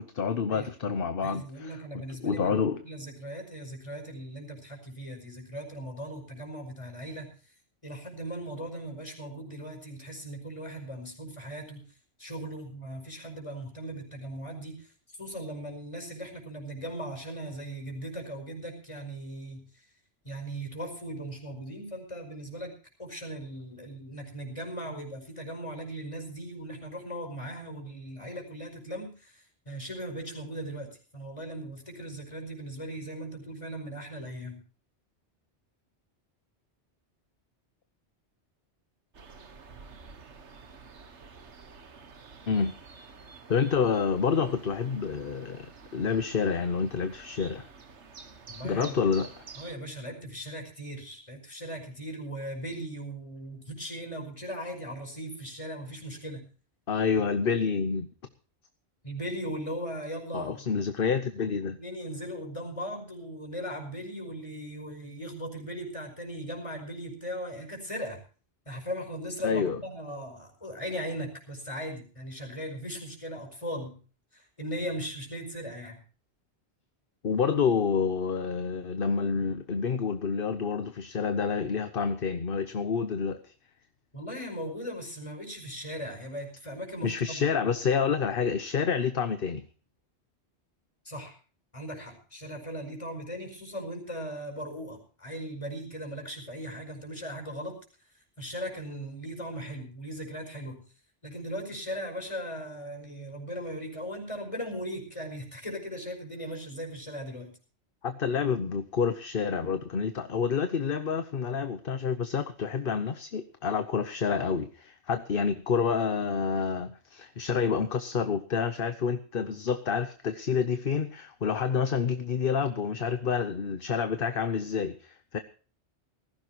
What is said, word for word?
كنتوا تقعدوا بقى ايه، تفطروا مع عايز بعض اقول لك انا وت- بالنسبه لي من وتقعدوا. احلى الذكريات هي ذكريات اللي انت بتحكي فيها دي، ذكريات رمضان والتجمع بتاع العيله. الى حد ما الموضوع ده ما بقاش موجود دلوقتي، وتحس ان كل واحد بقى مسؤول في حياته، شغله، ما فيش حد بقى مهتم بالتجمعات دي. خصوصا لما الناس اللي احنا كنا بنتجمع عشانها زي جدتك او جدك يعني يعني يتوفوا ويبقوا مش موجودين، فانت بالنسبه لك اوبشن انك نتجمع ويبقى في تجمع لاجل الناس دي، وان احنا نروح نقعد معاها والعيله كلها تتلم. آه، شبه ما بقتش موجوده دلوقتي. فانا والله لما بفتكر الذكريات دي بالنسبه لي زي ما انت بتقول فعلا من احلى الايام. مم. طب انت برضه، انا كنت بحب آه، لعب الشارع، يعني لو انت لعبت في الشارع والله جربت ولا لا؟ اه يا باشا، لعبت في الشارع كتير، لعبت في الشارع كتير، وبيلي وكوتشينه وكوتشينه عادي على الرصيف في الشارع مفيش مشكله. ايوه البلي. البيلي واللي هو اه يلا اقسم بذكريات البلي ده. اتنين ينزلوا قدام بعض ونلعب بيلي، واللي يخبط البيلي بتاع التاني يجمع البيلي بتاعه. يعني كانت سرقه، يعني فاهم، احنا كنا بنسرق ايوه. بعضنا عيني عينك، بس عادي يعني شغال مفيش مشكله، اطفال. النية مش مش نية سرقه يعني. وبرضه آه، لما ال- البنج والبلياردو برضه في الشارع ده ليها طعم تاني، ما بقتش موجودة دلوقتي. والله هي موجوده بس ما بقتش في الشارع، هي بقت في اماكن مش في محترمه. الشارع بس، هي اقول لك على حاجة، الشارع ليه طعم تاني. صح، عندك حق، الشارع فعلا ليه طعم تاني، خصوصا وانت برقوقه عيل بريء كده، مالكش في اي حاجه، انت مش اي حاجه غلط. فالشارع كان ليه طعم حلو وليه ذكريات حلوه. لكن دلوقتي الشارع يا باشا، يعني ربنا ما يوريك، او انت ربنا موريك يعني انت كده كده شايف الدنيا ماشيه ازاي في الشارع دلوقتي. حتى اللعب بالكورة في الشارع برضه كان ليه طعم. هو دلوقتي اللعبة في الملاعب وبتاع مش عارف، بس انا كنت بحب عن نفسي العب كورة في الشارع قوي. حتى يعني الكورة بقى، الشارع يبقى مكسر وبتاع مش عارف، وانت بالظبط عارف التكسيرة دي فين. ولو حد مثلا جه جديد يلعب ومش عارف بقى الشارع بتاعك عامل ازاي.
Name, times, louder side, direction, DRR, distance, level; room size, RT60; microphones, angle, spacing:
voice 1, 0.0-2.8 42.5-42.7 43.5-47.7 48.6-49.3 56.9-58.1 60.3-61.8 69.4-69.8 77.2-83.5 87.0-89.6 108.0-125.4, left 6 dB, 55° left, 10 dB, 1.1 m, -28 dB
voice 2, 1.2-7.3 7.8-11.8 12.2-14.9 15.2-19.8 20.2-34.6 48.5-49.1 49.6-56.5 59.0-60.7 61.8-68.2 68.7-74.0 74.3-76.0 84.1-87.5 91.1-91.3 91.7-97.8 98.4-100.8 101.2-107.5, equal, 30° left, 4 dB, 5.3 m, -38 dB
sound 1, 39.1-49.8, right 4 dB, 90° right, 1.7 m, -49 dB
19.5 x 15.5 x 3.0 m, 0.39 s
omnidirectional pair, 1.1 m